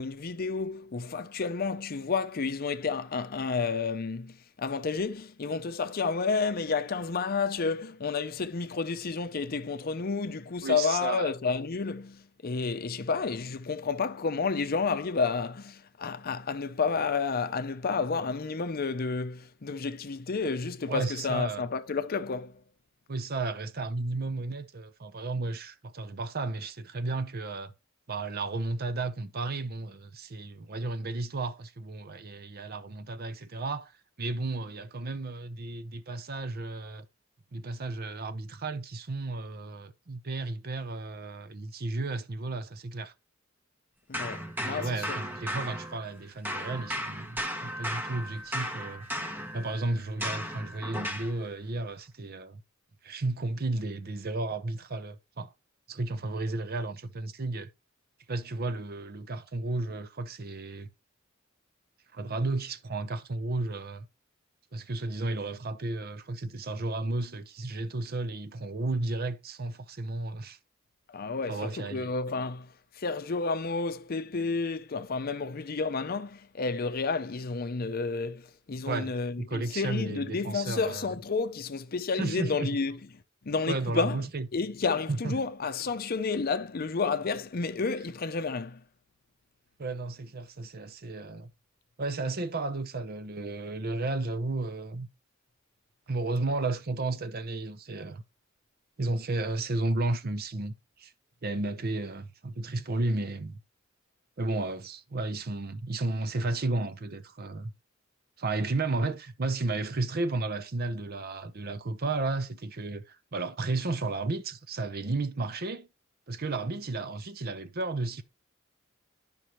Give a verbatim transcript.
une vidéo où factuellement tu vois qu'ils ont été un- un- un, euh, avantagés, ils vont te sortir, ouais, mais il y a quinze matchs, euh, on a eu cette micro-décision qui a été contre nous, du coup Oui, ça c'est va, ça. euh, ça annule. Et, et je sais pas, et je comprends pas comment les gens arrivent à, à, à- à ne pas, à, à ne pas avoir un minimum de, de- d'objectivité euh, juste Ouais, parce que c'est ça, ça. ça impacte leur club, quoi. Oui, ça, rester un minimum honnête. euh, Enfin, par exemple, moi, je suis supporter du Barça, mais je sais très bien que euh, bah, la remontada contre Paris, bon, euh, c'est, on va dire, une belle histoire, parce que bon, bah, il y, a il y a la remontada, et cetera. Mais bon, euh, il y a quand même euh, des, des passages, euh, des passages euh, arbitrales qui sont euh, hyper, hyper euh, litigieux à ce niveau-là, ça c'est clair. Ouais, Et non, c'est ouais, sûr. quand- des fois, quand tu parles à des fans du Real, ils sont, ils sont pas du tout objectifs. euh. Là, par exemple, je regarde, quand je voyais une vidéo euh, hier, euh, c'était euh, une compile des, des erreurs arbitrales, enfin, des trucs qui ont favorisé le Real en Champions League. Je sais pas si tu vois le, le carton rouge, euh, je crois que c'est Cuadrado qui se prend un carton rouge euh, parce que soi-disant il aurait frappé, euh, je crois que c'était Sergio Ramos euh, qui se jette au sol et il prend rouge direct sans forcément. euh, Ah ouais, Enfin bref, il surtout y a, il y que, a- enfin, Sergio Ramos, Pepe, enfin même Rudiger maintenant, et le Real, ils ont une, euh, ils ont ouais, une, il une collectionne série les de défenseurs. défenseurs euh, centraux qui sont spécialisés dans les, dans les Ouais, dans coups la bas boucherie. et qui arrivent toujours à sanctionner la- le joueur adverse, mais eux, ils prennent jamais rien. Ouais, non, c'est clair, ça c'est assez, euh, ouais, c'est assez paradoxal. Le, le Real, j'avoue, euh, heureusement, là, je suis content cette année, ils ont fait, euh, ils ont fait euh, saison blanche, même si bon, il y a Mbappé, euh, c'est un peu triste pour lui, mais, mais bon, euh, ouais, ils sont, ils sont, c'est fatigant un peu d'être. euh, Enfin, et puis même, en fait, moi, ce qui m'avait frustré pendant la finale de la, de la Copa, là, c'était que bah, leur pression sur l'arbitre, ça avait limite marché, parce que l'arbitre, il a, ensuite, il avait peur de siffler.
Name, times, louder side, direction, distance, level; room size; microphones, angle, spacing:
voice 1, 0.0-22.6 44.1-45.2 71.1-83.0 83.4-84.2 84.5-88.8, left 4 dB, 45° left, 0.6 m, -31 dB
voice 2, 10.6-11.3 20.9-21.6 23.1-27.7 28.1-37.1 37.5-43.1 44.6-49.1 49.5-52.6 53.0-55.5 55.9-57.7 58.3-60.9 62.1-64.1 64.7-70.6 71.5-72.1 78.9-79.1 79.4-81.1 82.2-82.8 83.7-84.5 85.1-85.4 89.8-91.5 92.0-95.1 96.1-98.2 99.0-101.1 101.4-103.6 104.4-107.7 108.4-115.9 116.3-118.2, right 2 dB, 45° right, 0.7 m, -33 dB
sound 1, 44.1-46.2 46.4-51.4, equal, 10° right, 0.9 m, -36 dB
11.5 x 5.4 x 3.0 m
head